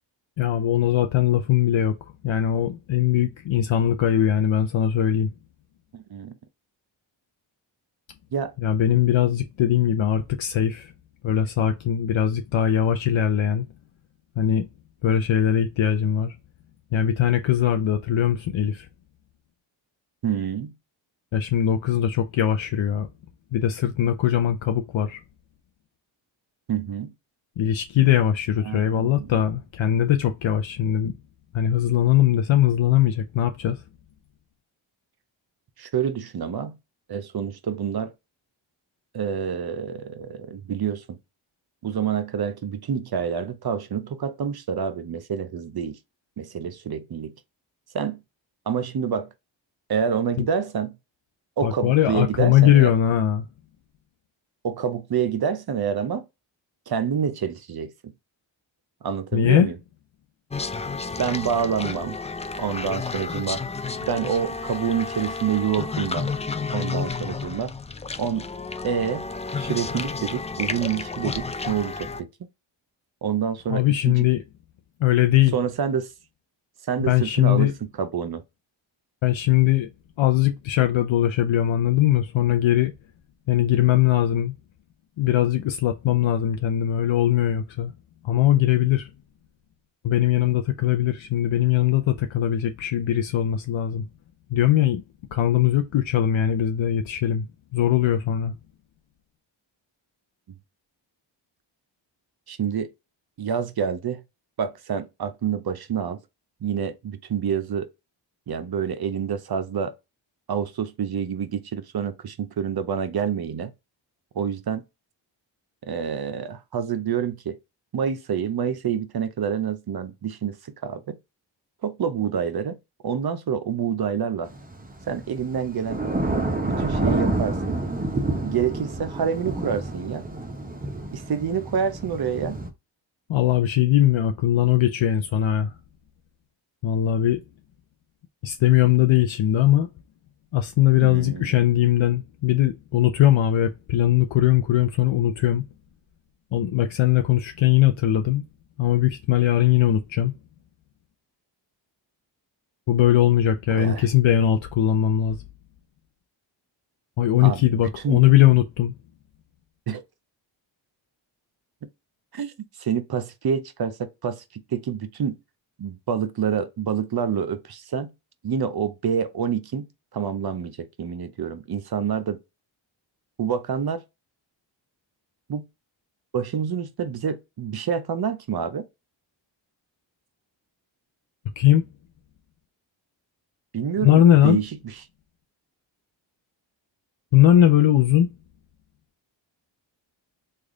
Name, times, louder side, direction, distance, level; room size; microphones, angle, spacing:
voice 1, 0.4-2.0 2.2-5.3 8.6-10.9 11.2-13.7 14.4-14.7 15.0-16.3 16.9-18.9 21.3-23.1 23.5-25.2 27.6-31.1 31.5-33.8 50.4-50.5 51.6-53.5 59.3-59.7 73.7-74.4 75.0-75.5 77.0-77.7 79.2-79.9 80.2-82.9 83.5-84.5 85.2-87.9 88.2-89.1 90.0-94.1 94.5-95.0 95.3-97.5 97.7-98.5 133.3-135.7 136.8-137.4 138.4-139.9 140.5-145.6 146.5-148.4 148.8-150.3 152.9-155.4 157.2-158.9 181.6-181.8 184.0-184.6 187.3-188.3, left 11 dB, 75° left, 0.5 m, -20 dB
voice 2, 5.9-6.4 8.3-8.5 20.2-20.7 26.7-27.1 28.7-29.3 35.8-36.8 37.1-38.1 39.1-41.2 41.8-46.0 46.4-47.3 47.9-48.2 48.7-49.3 49.9-51.0 51.6-52.9 54.6-56.3 56.9-57.9 59.0-59.8 61.2-62.2 62.6-63.6 64.1-66.3 66.7-67.7 68.2-68.5 68.8-69.3 69.6-72.3 73.2-74.3 75.5-76.1 76.9-77.7 78.0-78.4 102.5-102.9 103.4-104.2 104.6-106.2 106.6-107.9 108.5-109.9 110.5-113.7 114.3-114.8 115.8-117.6 117.9-120.6 120.8-121.2 121.8-122.8 123.0-124.5 125.1-126.0 126.6-127.8 128.4-130.3 131.1-132.6 141.0-141.6 153.7-154.1 157.4-157.6 158.0-158.2 159.9-160.0 162.3-162.5 162.8-165.4 165.8-168.1 168.4-172.4 173.4-174.0 175.5-175.7 176.3-178.9 183.7-184.9, right 7 dB, 50° right, 0.6 m, -27 dB
sound 1, 60.5-72.2, left 4 dB, 15° left, 0.3 m, -31 dB
Thunder / Rain, 124.4-132.7, right 2 dB, 20° right, 0.7 m, -28 dB
3.3 x 2.4 x 3.6 m
cardioid pair, 55°, 48 cm